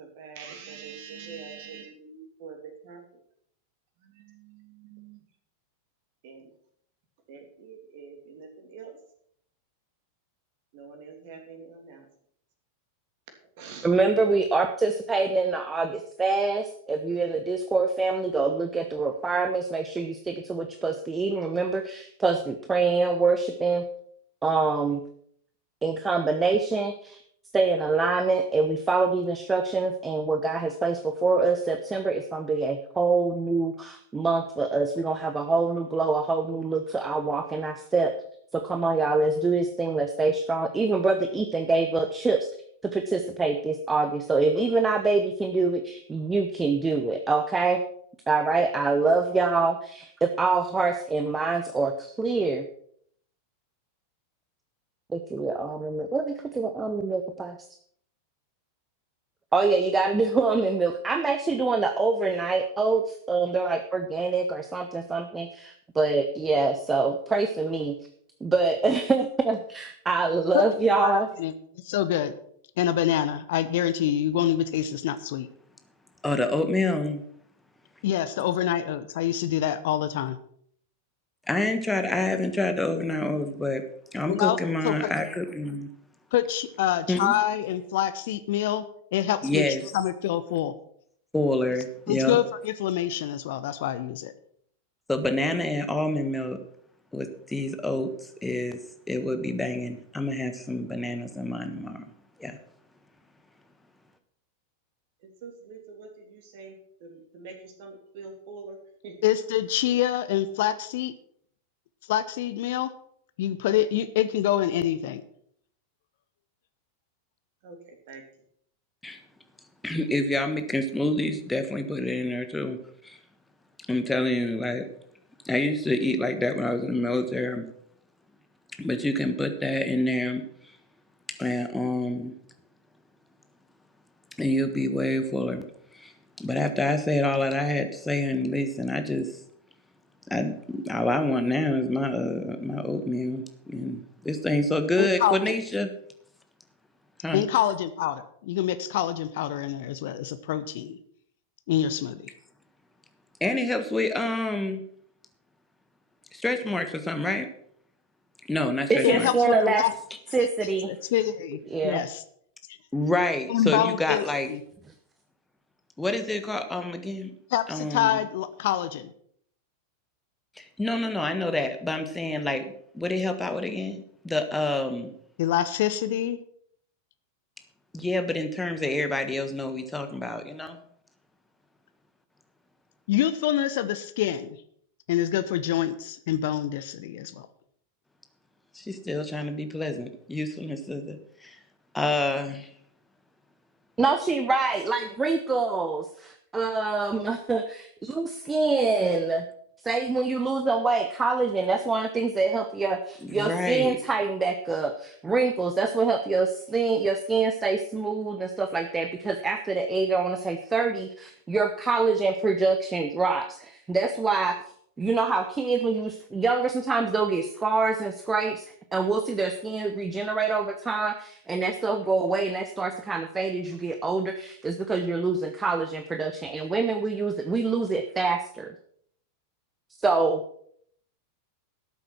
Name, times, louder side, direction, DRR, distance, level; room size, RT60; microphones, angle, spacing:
voice 1, 0.0-3.2 4.0-5.2 6.2-6.5 7.3-9.0 10.7-12.1 13.4-13.9 15.2-15.3 105.2-108.8 109.0-109.2 117.6-118.2, right 5 dB, 50° right, 4 dB, 3.0 m, -45 dB
voice 2, 13.8-23.8 24.4-25.0 25.8-27.2 27.5-38.1 38.5-42.5 42.8-47.8 48.3-52.6 55.1-57.6 59.5-67.9 68.4-71.3 158.9-159.8 160.3-160.9 161.7-162.0 194.0-199.4 199.8-214.6 215.0-218.7 218.9-228.7 230.0-230.4, right 4 dB, 15° right, 7 dB, 1.0 m, -25 dB
voice 3, 71.0-71.5 71.8-72.3 72.8-75.5 78.0-80.4 84.3-84.6 84.8-85.1 86.3-88.8 89.1-90.7 92.1-94.3 109.2-111.1 112.1-112.9 113.4-115.2 145.0-145.4 147.3-151.0 151.7-152.2 159.0-159.9 160.8-162.2 163.5-164.2 164.5-164.6 167.5-169.1 175.4-176.4 183.1-184.6 185.1-187.5, left 11 dB, 55° left, 14 dB, 0.8 m, -26 dB
voice 4, 76.2-77.2 81.5-83.8 84.1-85.9 87.1-87.3 89.4-89.8 91.3-92.4 95.1-96.6 97.1-98.1 98.4-98.8 99.1-102.0 102.4-102.6 119.0-119.2 119.8-122.8 123.0-123.2 123.9-124.9 125.4-127.7 128.8-130.4 131.3-132.3 134.4-135.6 135.9-136.1 136.4-139.3 140.3-145.9 147.2-147.4 153.4-154.8 156.3-157.5 158.5-159.3 162.9-164.5 166.0-167.3 167.7-168.2 170.6-172.7 172.9-175.1 177.9-180.8 188.7-191.6 191.9-192.7 203.2-204.0, left 1 dB, 5° left, 6 dB, 1.4 m, -27 dB
12.5 x 7.8 x 6.1 m, 0.64 s
figure-of-eight pair, 90°, 0 cm